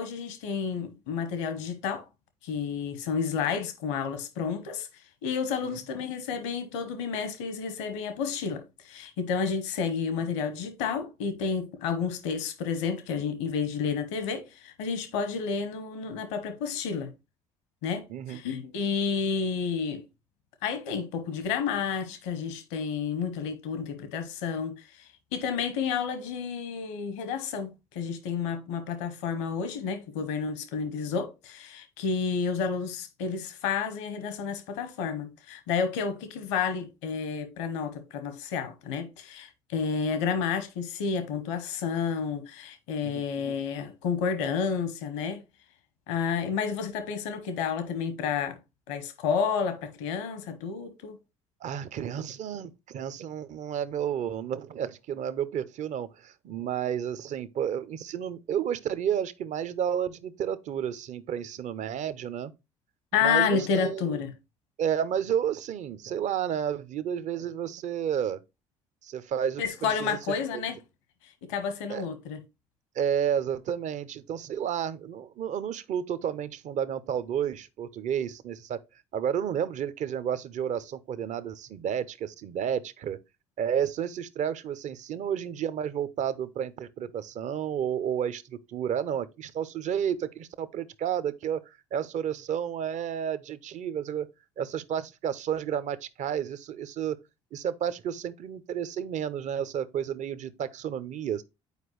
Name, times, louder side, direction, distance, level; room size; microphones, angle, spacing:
voice 1, 0.0-2.0 2.4-4.9 5.2-17.1 17.8-20.0 20.6-45.4 46.1-48.6 48.9-51.2 63.1-64.3 69.6-70.8 71.5-72.4, left 6 dB, 80° left, 0.9 m, -30 dB
voice 2, 18.1-18.4 43.0-43.2 51.6-62.5 63.2-64.2 64.8-68.4 69.0-70.2 70.5-70.6 71.9-72.1 72.9-78.8 79.1-83.2 83.6-94.3 94.6-97.2 97.5-101.4, right 9 dB, 55° right, 0.6 m, -31 dB
8.2 x 4.5 x 3.0 m
hypercardioid pair, 60°, 15 cm